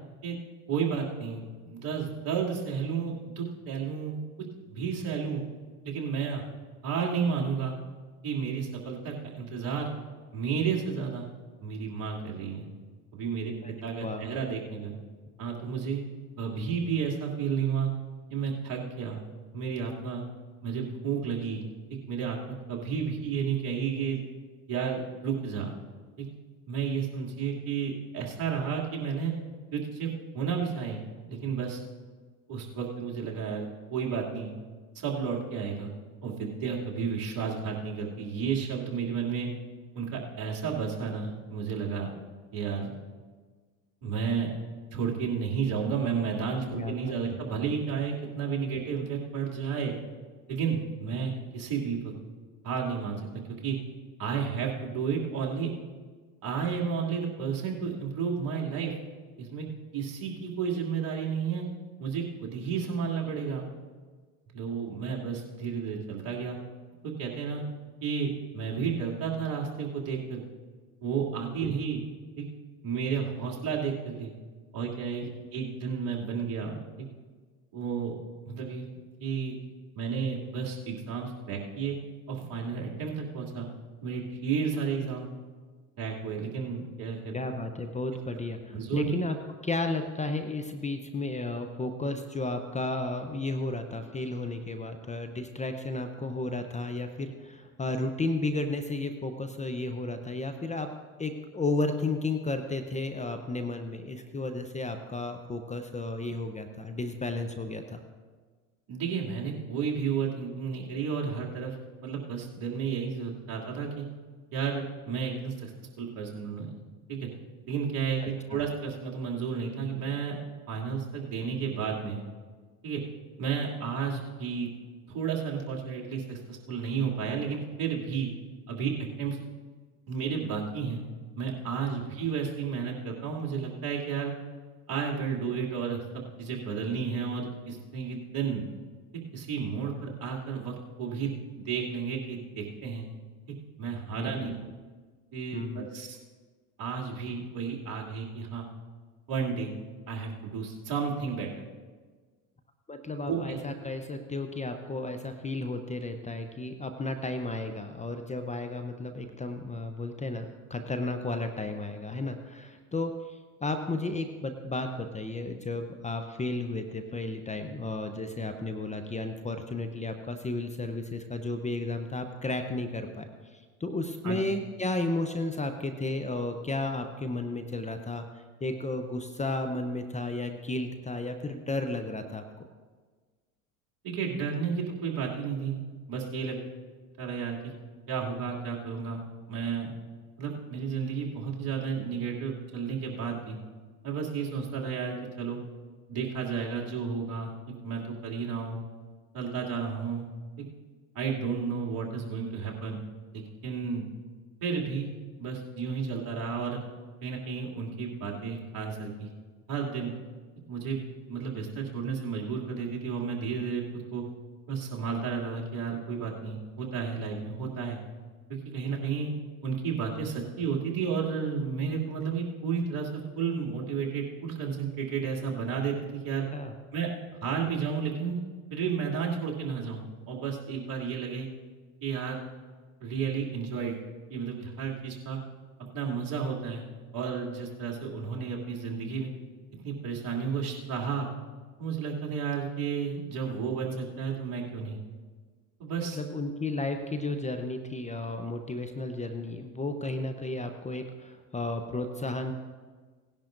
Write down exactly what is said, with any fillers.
कि कोई बात नहीं, दस दर्द सह लूँ, दुःख सह लूँ, कुछ भी सह लूँ, लेकिन मैं हार नहीं मानूँगा कि मेरी सफलता का इंतज़ार मेरे से ज़्यादा मेरी माँ कर रही हैं। कभी मेरे पिता का वाह! चेहरा देखने का। हाँ, तो मुझे कभी भी ऐसा फ़ील नहीं हुआ कि मैं थक गया, मेरी आत्मा मुझे भूख लगी, एक मेरी आत्मा कभी भी ये नहीं कहेगी कि यार रुक जा। एक मैं ये समझिए कि ऐसा रहा कि मैंने जो चीज़ें होना भी चाहिए, लेकिन बस उस वक़्त मुझे लगा यार कोई बात नहीं, सब लौट के आएगा और विद्या कभी विश्वासघात नहीं करती। ये शब्द मेरे मन में उनका ऐसा बसा ना, मुझे लगा कि यार मैं छोड़ के नहीं जाऊँगा, मैं मैदान छोड़ के क्या नहीं जा बात है! सकता, भले ही चाहे कितना भी नेगेटिव इम्पैक्ट पड़ जाए, लेकिन मैं किसी भी वक़्त हार नहीं मान सकता क्योंकि I have to do it only I am only the person to improve my life. इसमें किसी की कोई ज़िम्मेदारी नहीं है, मुझे खुद ही सँभालना पड़ेगा। तो मैं बस धीरे-धीरे चलता गया। तो कहते हैं ना कि मैं भी डरता था रास्ते को देखकर, वो आती जी, रही, ठीक, मेरे हौसला देख कर के और क्या है कि एक दिन मैं बन गया, ठीक, वो मतलब कि कि मैंने बस एग्ज़ाम्स क्रैक किए और फाइनल अटेम्प्ट तक पहुँचा। मेरे ढेर सारे एग्ज़ाम क्रैक हुए, लेकिन क्या क्या कहते हैं, बात है! बहुत बढ़िया। किस्मत मंज़ूर लेकिन आपको क्या लगता है इस बीच में अ, फ़ोकस जो आपका अ, ये हो रहा था फ़ेल होने के बाद अ, डिस्ट्रैक्शन आपको हो रहा था या फिर अ, रूटीन बिगड़ने से ये फ़ोकस ये हो रहा था या फिर आप एक ओवरथिंकिंग करते थे अ, अपने मन में, इसकी वजह से आपका फ़ोकस अ, ये हो गया था, डिसबैलेंस हो गया था? देखिए, मैंने कोई भी ओवरथिंकिंग नहीं करी और हर तरफ मतलब बस दिल में यही सो चाहता था कि यार मैं एक दिन सक्सेसफुल पर्सन बनूँ, ठीक है? लेकिन क्या है कि अच्छा, थोड़ा-सा किस्मत मंज़ूर नहीं था कि मैं फाइनल्स तक देने के बाद में, ठीक है, मैं आज भी थोड़ा-सा अनफॉर्चुनेटली सक्सेसफुल नहीं हो पाया, लेकिन फिर भी अभी अटेम्प्ट्स मेरे बाकी हैं। मैं आज भी वैसे ही मेहनत करता हूँ, मुझे लगता है कि यार आई विल डू इट और सब चीज़ें बदलनी हैं और किसी दिन ठीक किसी मोड़ पर आकर वक़्त को भी देख लेंगे कि देखते हैं, ठीक मैं हारा नहीं। बिल्कुल। कि हुँ, बस आज भी वही आग है कि हाँ, one day I have to do something better. मतलब आप वो ऐसा कैसे? कह सकते हो कि आपको ऐसा फ़ील होते रहता है कि अपना टाइम आएगा और जब आएगा मतलब एकदम अ, बोलते हैं ना खतरनाक वाला टाइम आएगा, है ना? तो आप मुझे एक बत बात बताइए जब आप फ़ेल हुए थे पहली टाइम अ, जैसे आपने बोला कि अनफॉर्च्यूनेटली आपका सिविल सर्विसेज़ का जो भी एग्ज़ाम था आप क्रैक नहीं कर पाए। तो हाँ जी। उसमें क्या इमोशंस आपके थे अ, क्या आपके मन में चल रहा था? एक अ, गुस्सा मन में था या गिल्ट था या फिर डर लग रहा था आपको? देखिए, डरने की तो कोई बात ही नहीं थी। बस ये लगता था यार कि क्या होगा, क्या करूँगा? मैं मतलब मेरी ज़िंदगी बहुत ही ज़्यादा नेगेटिव चलने के बाद भी, मैं बस यही सोचता था यार कि चलो, देखा जाएगा जो होगा, ठीक मैं तो कर ही रहा हूँ, चलता जा रहा हूँ, ठीक। I don't know what is going to happen लेकिन फिर भी बस यूँ ही चलता रहा और कहीं न कहीं उनकी बातें खान सर की हर दिन मुझे मतलब बिस्तर छोड़ने से मजबूर कर देती थी और मैं धीरे-धीरे खुद को बस सँभालता रहता था कि यार कोई बात नहीं, होता है लाइफ़ में, होता है। क्योंकि कहीं न कहीं उनकी बातें सच्ची होती थी और मेरे को मतलब ये पूरी तरह से फुल मोटिवेटेड, फुल कंसंट्रेटेड ऐसा बना देती थी कि यार अच्छा। मैं हार भी जाऊँ लेकिन फिर भी मैदान छोड़ के ना जाऊँ और बस एक बार ये लगे कि यार रियली एन्जॉय इट कि मतलब कि हर चीज़ का अपना मज़ा होता है और जिस तरह से उन्होंने अपनी ज़िंदगी में इतनी परेशानियों को सहा, तो मुझे लगता था यार कि जब वो बन सकता है तो मैं क्यों नहीं? तो बस मतलब उनकी लाइफ की जो जर्नी थी अ, मोटिवेशनल जर्नी वो कहीं न कहीं आपको एक अ, प्रोत्साहन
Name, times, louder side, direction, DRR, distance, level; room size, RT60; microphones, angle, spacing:
voice 1, 0.7-4.2 4.6-5.4 5.8-6.4 6.8-7.7 8.2-9.9 10.3-11.3 11.6-12.7 13.1-14.9 15.4-16.0 16.4-17.9 18.3-19.2 19.5-20.2 20.6-21.6 21.9-22.4 22.7-24.2 24.7-25.7 26.2-26.3 26.7-29.3 29.7-31.0 31.3-31.8 32.5-34.5 34.9-35.9 36.2-39.5 39.9-42.1 42.5-42.9 44.0-44.5 44.9-49.9 50.5-52.1 52.6-53.8 54.2-55.7 56.4-58.9 59.4-59.7 59.9-61.6 62.0-63.7 64.5-66.6 67.0-67.6 68.0-70.4 71.0-72.0 72.4-72.5 72.8-74.3 74.7-76.8 77.7-78.1 78.4-78.9 79.2-79.6 79.9-82.0 82.3-83.7 84.0-85.3 86.0-87.3 88.7-89.1 108.9-111.7 112.0-114.0 114.5-115.7 116.0-116.8 117.1-117.3 117.7-120.3 120.7-122.2 122.8-123.0 123.4-124.7 125.1-128.3 128.7-128.9 129.2-129.4 130.1-131.0 131.4-134.3 134.9-136.0 136.4-138.6 139.3-143.1 143.8-144.6 145.3-146.2 146.8-148.7 149.3-149.7 150.1-151.6 153.3-153.6 174.2-174.4 184.0-185.8 186.1-186.8 187.2-187.6 188.1-189.2 189.5-189.9 190.4-193.6 194.0-195.6 196.1-198.8 199.3-200.3 200.6-200.7 201.1-203.0 203.3-204.0 204.6-205.1 205.4-206.8 207.2-209.3 209.7-210.1 210.7-211.0 211.3-214.2 214.7-218.0 218.5-219.3 219.6-226.5 226.9-227.1 227.4-228.4 228.7-231.5 232.0-232.4 233.0-234.0 234.3-235.4 235.8-236.8 237.1-239.3 239.8-241.3 241.8-245.0 245.8-246.2, right 6 dB, 50° right, -3 dB, 2.8 m, -32 dB
voice 2, 46.7-47.2 71.6-71.8 87.3-89.4 89.6-100.9 101.2-108.0 118.5-118.6 144.2-144.5 145.5-145.9 152.9-182.4 226.5-226.7 246.2-252.5, left 2 dB, 15° left, 8 dB, 0.8 m, -33 dB
18.0 x 10.5 x 2.6 m, 1.4 s
hypercardioid pair, 80°, 44 cm